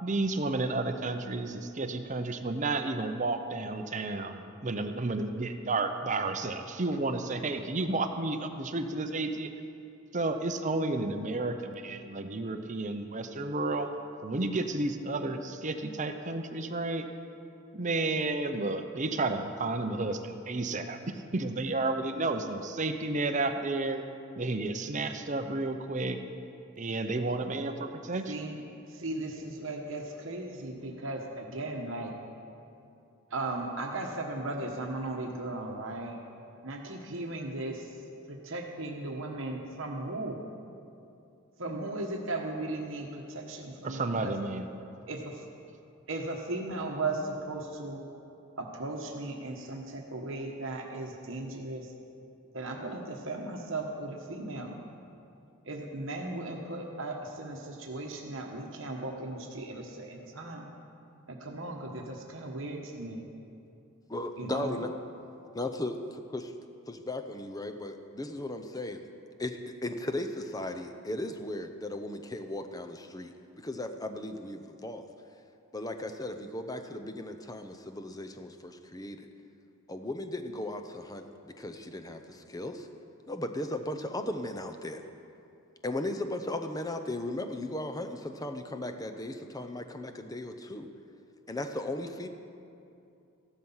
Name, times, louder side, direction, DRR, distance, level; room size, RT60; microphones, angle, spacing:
voice 1, 0.0-9.5 10.1-13.9 14.2-17.1 17.7-24.0 24.4-26.2 26.8-28.3 43.8-44.7, right 2 dB, 35° right, 7 dB, 0.7 m, -31 dB
voice 2, 28.3-32.1 33.3-36.2 36.6-38.0 38.3-40.4 41.6-44.3 45.1-45.4 46.1-48.0 48.6-51.9 52.5-54.8 55.6-60.7 61.3-63.2 64.4-64.9, right 2 dB, 60° right, 1 dB, 1.2 m, -37 dB
voice 3, 64.1-64.9 65.5-66.5 66.9-69.1 69.4-75.1 75.7-79.3 79.9-82.9 83.3-85.0 85.8-90.9 91.5-92.3, left 1 dB, 15° left, 7 dB, 0.7 m, -36 dB
15.0 x 12.5 x 5.6 m, 2.6 s
head